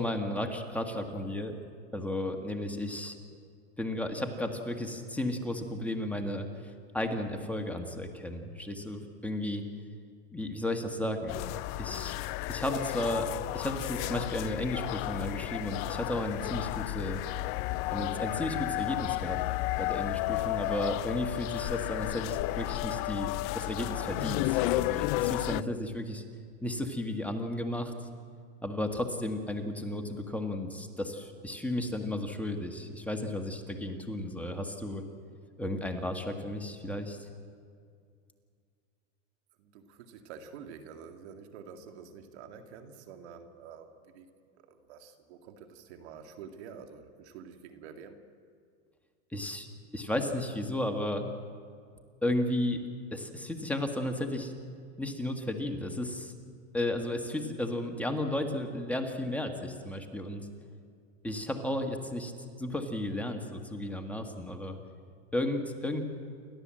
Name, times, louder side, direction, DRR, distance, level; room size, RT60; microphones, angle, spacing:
voice 1, 0.0-1.5 1.9-3.2 3.8-6.5 6.9-9.7 10.3-11.4 11.8-12.2 12.5-17.2 17.9-19.4 19.8-26.2 26.6-28.1 28.6-35.0 35.6-37.3 49.3-49.7 49.9-51.3 52.2-52.8 53.1-54.5 55.0-56.3 56.7-60.5 61.2-62.3 62.6-64.8 65.3-66.0, left 1 dB, 5° left, 3 dB, 1.7 m, -33 dB
sound 1, 11.3-25.6, left 20 dB, 45° left, 0.4 m, -32 dB
voice 2, 39.6-44.3 44.6-48.2, right 6 dB, 70° right, 7 dB, 2.2 m, -48 dB
28.5 x 12.5 x 7.7 m, 2.2 s
supercardioid pair, 125°, 35 cm